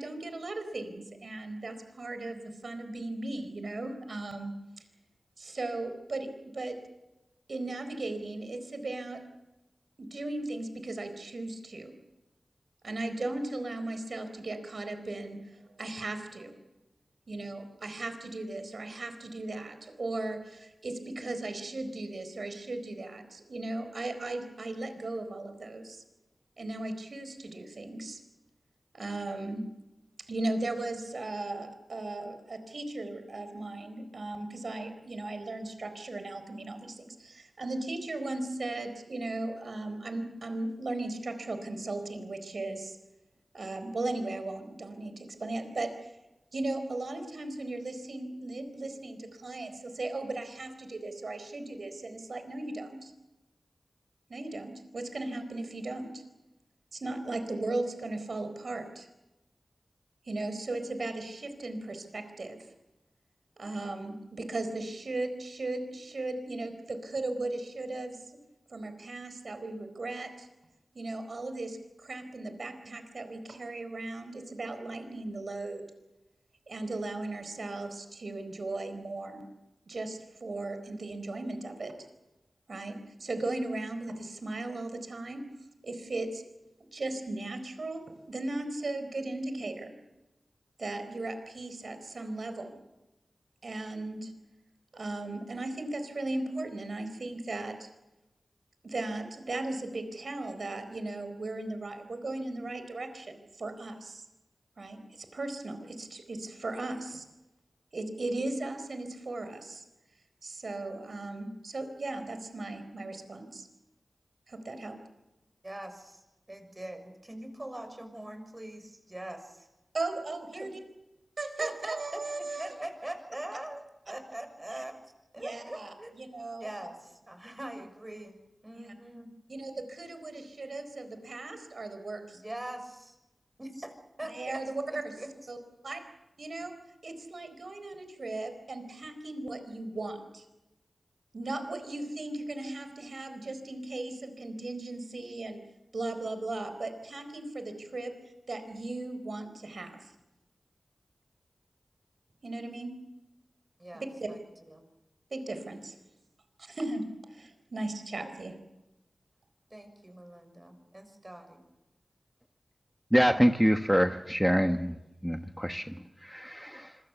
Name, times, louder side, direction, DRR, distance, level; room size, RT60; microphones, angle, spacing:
voice 1, 0.0-4.5 5.4-6.8 7.5-9.2 10.0-11.9 12.8-16.5 17.3-26.0 26.6-28.2 28.9-29.6 30.3-43.0 43.5-46.2 46.5-53.1 54.3-56.2 56.9-59.1 60.3-62.6 63.6-68.4 68.7-70.5 70.9-75.9 76.7-79.4 79.9-81.9 82.7-85.4 85.8-86.4 86.9-89.9 90.8-92.8 93.6-94.3 94.9-97.9 98.8-104.2 104.8-107.3 107.9-109.8 110.4-113.7 114.5-114.9 119.9-120.8 121.4-122.8 124.7-124.8 125.4-126.7 128.7-128.9 129.5-132.4 134.3-134.8 135.5-135.6 135.8-136.0 136.4-136.7 137.0-140.5 141.3-145.6 145.9-148.1 148.5-150.1 152.4-152.9 155.3-156.0 156.6-157.0 157.3-158.6, right 2 dB, 70° right, 8 dB, 4.2 m, -37 dB
voice 2, 115.6-116.2 116.5-119.7 120.5-120.7 121.6-125.0 125.3-126.1 126.6-128.3 128.6-129.4 132.3-133.2 133.6-134.6 134.9-135.3 153.8-154.8 159.7-161.6, right 1 dB, 25° right, 7 dB, 6.3 m, -42 dB
voice 3, 163.1-165.0 165.2-167.0, equal, ahead, 6 dB, 1.2 m, -26 dB
26.0 x 22.5 x 7.0 m, 0.97 s
wide cardioid pair, 55°, 0 cm